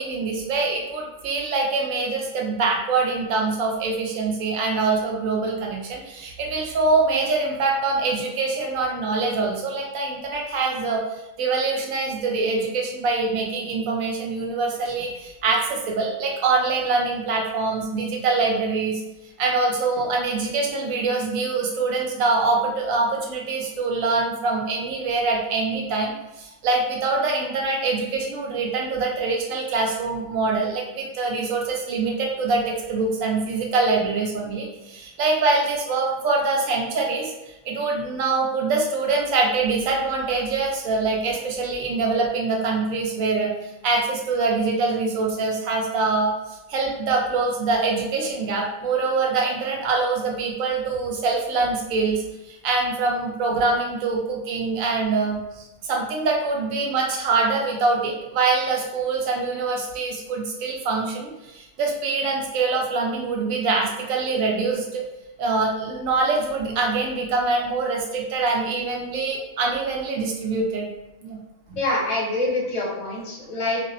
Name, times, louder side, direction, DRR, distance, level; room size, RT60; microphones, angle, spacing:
voice 1, 0.0-11.0 11.4-19.0 19.4-37.3 37.6-46.3 46.7-65.0 65.4-70.9 71.2-71.4 71.7-71.8, right 3 dB, 75° right, 0 dB, 1.0 m, -24 dB
voice 2, 71.7-73.8, left 2 dB, 60° left, -4 dB, 0.9 m, -25 dB
2.6 x 2.1 x 2.4 m, 0.97 s
omnidirectional pair, 1.5 m